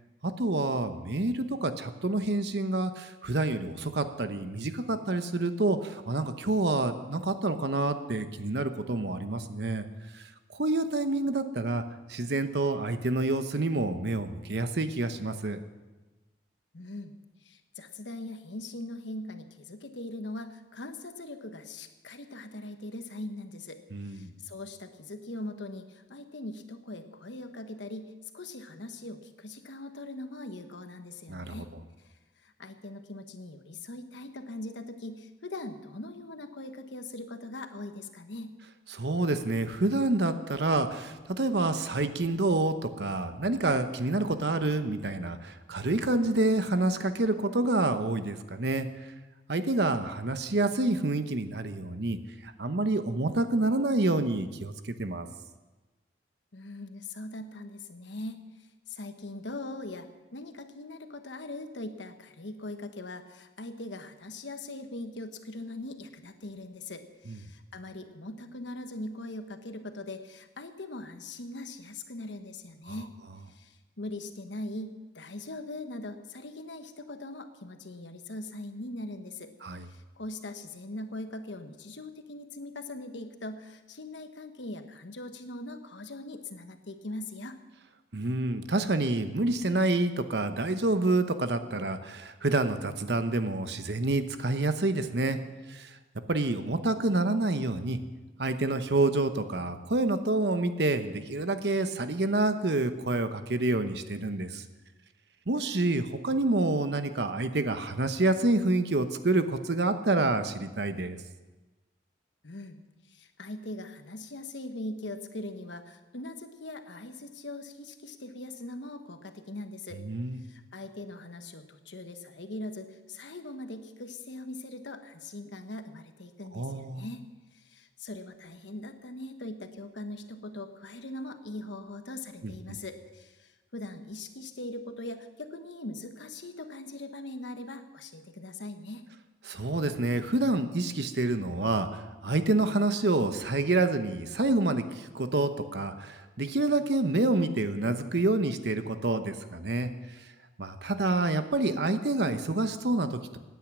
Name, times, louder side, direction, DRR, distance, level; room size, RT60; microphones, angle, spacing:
voice 1, 0.2-9.9 10.1-10.2 10.5-11.8 12.1-15.6 23.9-24.3 31.3-31.6 38.9-48.9 49.5-52.2 52.4-55.3 72.9-73.0 79.6-79.8 88.1-95.4 95.7-95.9 96.3-98.0 98.4-104.6 105.5-111.2 120.0-120.4 126.5-127.0 132.4-132.8 139.4-149.9 150.6-153.4, right 2 dB, 65° right, 10 dB, 0.9 m, -28 dB
voice 2, 16.7-17.1 17.4-31.7 32.0-32.1 32.4-38.5 56.5-58.4 58.9-73.1 73.5-87.6 112.4-112.8 113.1-120.0 120.4-127.2 127.5-139.0, left 2 dB, 80° left, 8 dB, 1.2 m, -41 dB
17.0 x 9.4 x 6.1 m, 1.1 s
head